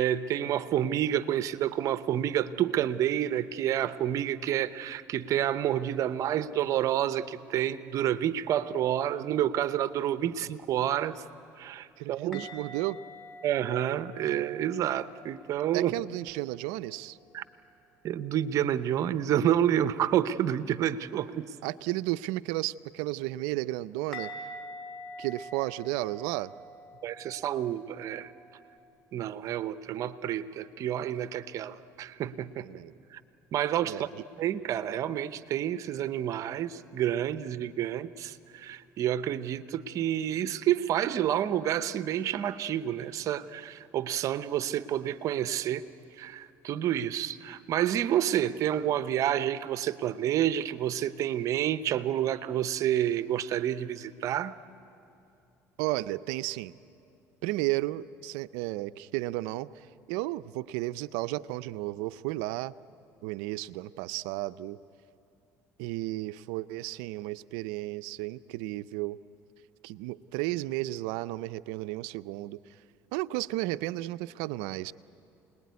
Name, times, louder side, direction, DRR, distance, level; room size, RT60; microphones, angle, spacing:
voice 1, 0.0-11.2 11.6-12.5 13.4-15.9 17.3-17.4 18.0-21.5 27.0-28.3 29.1-32.7 33.1-33.2 33.5-34.1 34.4-45.8 46.2-54.5, right 11 dB, 60° right, 14 dB, 0.8 m, -29 dB
voice 2, 12.0-13.0 15.7-17.2 21.6-24.3 25.2-26.5 32.6-32.9 33.9-34.2 55.8-56.7 57.4-62.7 63.2-64.8 65.8-69.2 69.8-72.6 73.1-74.9, right 18 dB, 85° right, 15 dB, 0.5 m, -33 dB
sound 1, 12.3-16.3 16.6-17.2 24.1-28.8, equal, 5° left, 3.4 m, -46 dB
28.0 x 20.0 x 9.5 m, 2.7 s
supercardioid pair, 95°, 6 cm